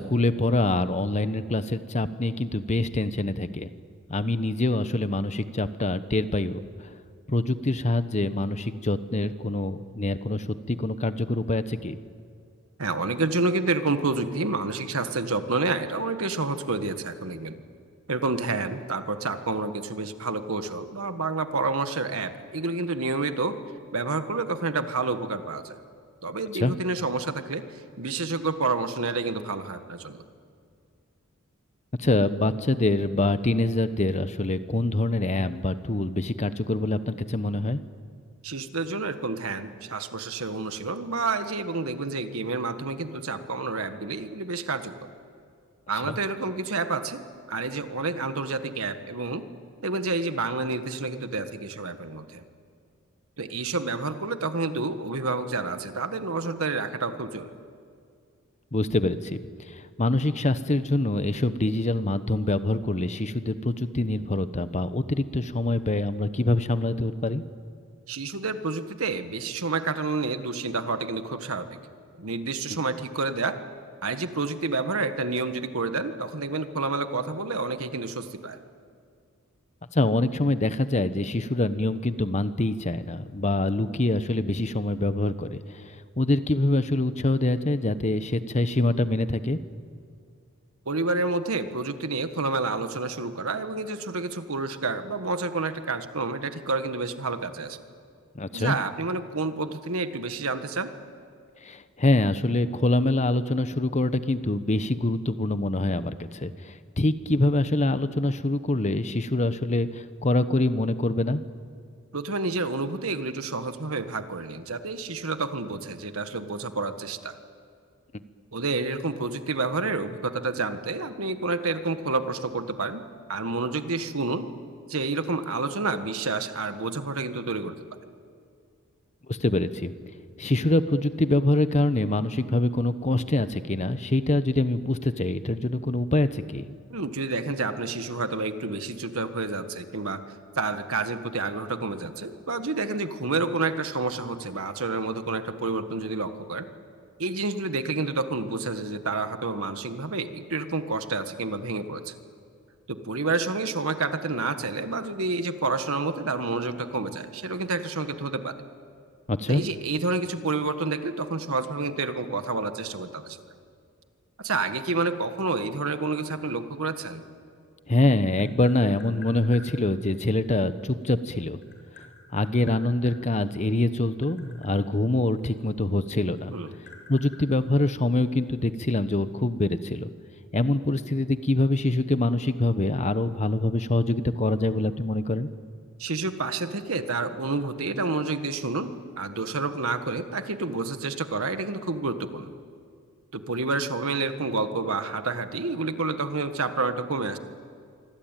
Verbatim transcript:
স্কুলে পড়া আর অনলাইনের ক্লাসের চাপ নিয়ে কিন্তু বেশ টেনশনে থাকে। আমি নিজেও আসলে মানসিক চাপটা টের পাইও। প্রযুক্তির সাহায্যে মানসিক যত্নের কোনো নেয়ার কোনো সত্যি কোনো কার্যকর উপায় আছে কি? হ্যাঁ, অনেকের জন্য কিন্তু এরকম প্রযুক্তি মানসিক স্বাস্থ্যের যত্ন নেয় এটা অনেকটাই সহজ করে দিয়েছে এখন দেখবেন। এরকম ধ্যান, তারপর চাপ কমানোর কিছু বেশ ভালো কৌশল বা বাংলা পরামর্শের অ্যাপ এগুলো কিন্তু নিয়মিত ব্যবহার করলে তখন এটা ভালো উপকার পাওয়া যায়। তবে আচ্ছা। দীর্ঘদিনের সমস্যা থাকলে বিশেষজ্ঞের পরামর্শ নেওয়াটা কিন্তু ভালো হয় আপনার জন্য। আচ্ছা, বাচ্চাদের বা টিনেজারদের আসলে কোন ধরনের অ্যাপ বা টুল বেশি কার্যকর বলে আপনার কাছে মনে হয়? শিশুদের জন্য এরকম ধ্যান, শ্বাস প্রশ্বাসের অনুশীলন বা এই যে এবং দেখবেন যে গেমের মাধ্যমে কিন্তু চাপ কমানোর অ্যাপগুলি এগুলি বেশ কার্যকর। আচ্ছা। বাংলাতে এরকম কিছু অ্যাপ আছে। আর এই যে অনেক আন্তর্জাতিক অ্যাপ এবং দেখবেন যে এই যে বাংলা নির্দেশনা কিন্তু দেয়া থাকে এসব অ্যাপের মধ্যে। তো এইসব ব্যবহার করলে তখন কিন্তু অভিভাবক যারা আছে তাদের নজরদারি রাখাটাও খুব জরুরি। বুঝতে পেরেছি। মানসিক স্বাস্থ্যের জন্য এসব ডিজিটাল মাধ্যম ব্যবহার করলে শিশুদের প্রযুক্তি নির্ভরতা বা অতিরিক্ত সময় ব্যয় আমরা কিভাবে সামলাতে পারি? শিশুদের প্রযুক্তিতে বেশি সময় কাটানো নিয়ে দুশ্চিন্তা হওয়াটা কিন্তু খুব স্বাভাবিক। নির্দিষ্ট সময় ঠিক করে দেয়া আর এই যে প্রযুক্তি ব্যবহারের একটা নিয়ম যদি করে দেন তখন দেখবেন খোলামেলা কথা বললে অনেকেই কিন্তু স্বস্তি পায়। আচ্ছা, অনেক সময় দেখা যায় যে শিশুরা নিয়ম কিন্তু মানতেই চায় না বা লুকিয়ে আসলে বেশি সময় ব্যবহার করে। ওদের কিভাবে আসলে উৎসাহ দেওয়া যায় যাতে স্বেচ্ছায় সীমাটা মেনে থাকে? পরিবারের মধ্যে প্রযুক্তি নিয়ে খোলামেলা আলোচনা শুরু করা এবং এই যে ছোট কিছু পুরস্কার বা মজার কোনো একটা কার্যক্রম এটা ঠিক করা কিন্তু বেশ ভালো কাজে আসে। আচ্ছা। আচ্ছা, আপনি মানে কোন পদ্ধতি নিয়ে একটু বেশি জানতে চান? হ্যাঁ, আসলে খোলামেলা আলোচনা শুরু করাটা কিন্তু বেশি গুরুত্বপূর্ণ মনে হয় আমার কাছে। ঠিক কিভাবে আসলে আলোচনা শুরু করলে শিশুরা আসলে কড়াকড়ি মনে করবে না? প্রথমে নিজের অনুভূতি এগুলো একটু সহজভাবে ভাগ করে নিন যাতে শিশুরা তখন বোঝে যে এটা আসলে বোঝাপড়ার চেষ্টা। হুম। ওদের এরকম প্রযুক্তি ব্যবহারের অভিজ্ঞতাটা জানতে আপনি কোনো একটা এরকম খোলা প্রশ্ন করতে পারেন। আর মনোযোগ দিয়ে শুনুন যে এইরকম আলোচনা বিশ্বাস আর বোঝাপড়া কিন্তু তৈরি করতে পারে। বুঝতে পেরেছি। শিশুরা প্রযুক্তি ব্যবহারের কারণে মানসিকভাবে কোনো কষ্টে আছে কিনা সেইটা যদি আমি বুঝতে চাই, এটার জন্য কোনো উপায় আছে কি? হুম, যদি দেখেন যে আপনার শিশু হয়তো বা একটু বেশি চুপচাপ হয়ে যাচ্ছে কিংবা তার কাজের প্রতি আগ্রহটা কমে যাচ্ছে বা যদি দেখেন যে ঘুমেরও কোনো একটা সমস্যা হচ্ছে বা আচরণের মধ্যে কোনো একটা পরিবর্তন যদি লক্ষ্য করেন, এই জিনিসগুলো দেখলে কিন্তু তখন বোঝা যায় যে তারা হয়তো বা মানসিকভাবে একটু এরকম কষ্টে আছে কিংবা ভেঙে পড়েছে। তো পরিবারের সঙ্গে সময় কাটাতে না চাইলে বা যদি এই যে পড়াশোনার মধ্যে তার মনোযোগটা কমে যায় সেটাও কিন্তু একটা সংকেত হতে পারে। তো আচ্ছা। এই যে এই ধরনের কিছু পরিবর্তন দেখলে তখন সহজভাবে কিন্তু এরকম কথা বলার চেষ্টা করি তাদের সাথে। আচ্ছা, আগে কি মানে কখনো এই ধরনের কোনো কিছু আপনি লক্ষ্য করেছেন? হ্যাঁ, একবার না এমন মনে হয়েছিল যে ছেলেটা চুপচাপ ছিল। আগের আনন্দের কাজ এড়িয়ে চলতো আর ঘুমও ওর ঠিকমতো হচ্ছিল না। হুম। প্রযুক্তি ব্যবহারের সময়ও কিন্তু দেখছিলাম যে ওর খুব বেড়েছিল। এমন পরিস্থিতিতে কিভাবে শিশুকে মানসিকভাবে আরো ভালোভাবে সহযোগিতা করা যায় বলে আপনি মনে করেন? শিশুর পাশে থেকে তার অনুভূতি এটা মনোযোগ দিয়ে শুনুন। আর দোষারোপ না করে তাকে একটু বোঝার চেষ্টা করা এটা কিন্তু খুব গুরুত্বপূর্ণ। তো পরিবারের সবাই মিলে এরকম গল্প বা হাঁটাহাঁটি এগুলি করলে তখন কিন্তু চাপটা অনেকটা কমে আসে।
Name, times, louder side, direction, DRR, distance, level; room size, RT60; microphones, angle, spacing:
voice 1, 0.0-3.7 4.1-6.9 7.3-12.0 26.5-26.7 32.0-37.8 58.7-59.4 59.7-67.4 79.9-89.6 98.3-98.8 101.6-111.4 129.3-129.9 130.4-136.7 159.3-159.6 167.9-171.6 172.3-176.5 177.1-180.1 180.5-185.5, left 2 dB, 35° left, 13 dB, 0.9 m, -25 dB
voice 2, 12.8-17.6 18.1-23.5 23.9-25.8 26.2-30.2 38.4-44.9 45.9-47.2 47.5-49.4 49.8-52.4 53.4-57.5 68.1-71.8 72.2-73.5 74.0-78.6 90.8-97.8 98.5-100.9 112.1-117.4 118.5-123.0 123.3-124.5 124.9-127.8 136.9-140.2 140.6-146.6 147.2-152.1 152.9-158.5 159.5-163.4 164.4-167.2 176.5-176.7 186.0-188.9 189.2-192.5 193.3-197.4, right 3 dB, 85° right, 9 dB, 1.5 m, -29 dB
Tap, 167.8-169.7 171.0-173.2 173.9-176.1 176.4-178.4, left 5 dB, 55° left, 6.1 m, -49 dB
25.5 x 24.5 x 9.1 m, 2.2 s
head